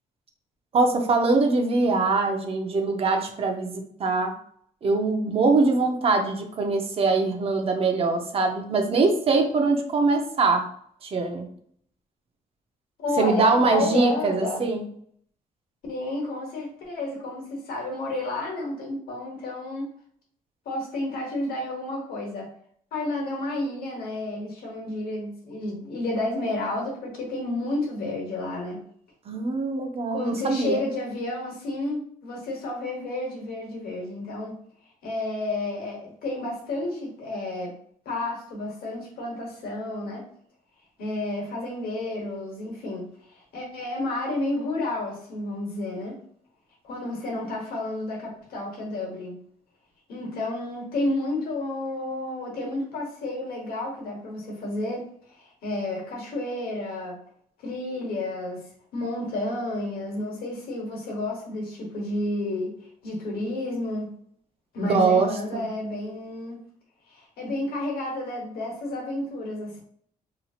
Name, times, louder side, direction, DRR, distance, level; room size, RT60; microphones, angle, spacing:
voice 1, 0.7-4.3 4.8-10.7 11.0-11.5 13.2-14.8 29.3-30.8 64.8-65.7, right 3 dB, 40° right, 4 dB, 0.5 m, -23 dB
voice 2, 13.0-14.7 15.9-19.9 20.6-22.5 22.9-28.8 30.1-34.6 35.0-37.7 38.0-40.2 41.0-46.2 46.8-49.4 50.1-55.0 55.4-57.2 57.6-58.6 58.9-62.7 63.0-64.1 64.7-66.6 67.1-69.8, left 2 dB, 80° left, -1 dB, 1.1 m, -31 dB
3.0 x 2.7 x 2.4 m, 0.62 s
cardioid pair, 125°, 15 cm